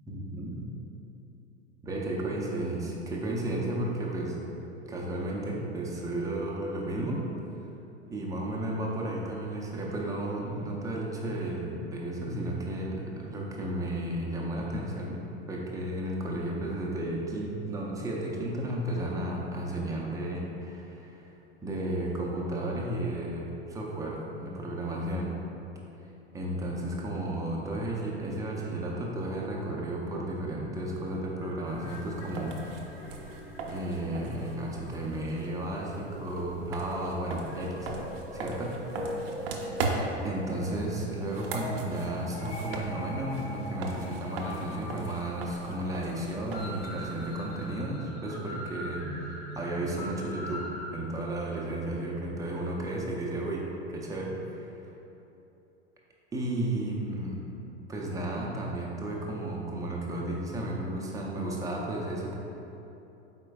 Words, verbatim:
Ve, qué coincidencia, qué coincidencia porque pues casualmente estudio lo mismo y más o menos va por ahí también la historia, pues no, no todo el hecho de, de eso, sino que lo que me llamó la atención fue que en el colegio pues desde quinto, no, sí, desde quinto nos empezaron a, a enseñar de, de computadores y de software, de programación. Entonces, como todo ese, ese bachillerato, todo ese recorrido por diferentes cosas de programación, pues como eh, H T M L básico, Java, bueno, X, ¿cierto? Entonces, luego cuando ya estaba como en noveno, lo que me empezó a llamar la atención fue más como la edición y creación de contenidos, pues porque había visto mucho YouTube en toda la adolescencia, ¿sí? Entonces uno crece y dice, uy, qué chévere. Y pues nada, también tuve como, como lo que vos dijiste, a mí me gusta, me gustaba pues eso,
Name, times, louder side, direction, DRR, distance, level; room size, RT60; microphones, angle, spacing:
voice 1, 0.1-0.7 1.8-4.4 4.9-7.2 8.1-15.2 15.5-21.3 21.6-25.3 26.3-32.5 33.7-39.1 40.2-50.7 50.9-53.6 53.9-54.9 56.3-57.4 57.9-62.4, right 1 dB, 10° right, -3 dB, 0.4 m, -33 dB
sound 1, 31.4-50.9, left 1 dB, 60° left, 0.8 m, -42 dB
sound 2, 31.7-47.7, right 3 dB, 60° right, 0.6 m, -39 dB
4.3 x 4.2 x 2.3 m, 3.0 s
figure-of-eight pair, 85°, 35 cm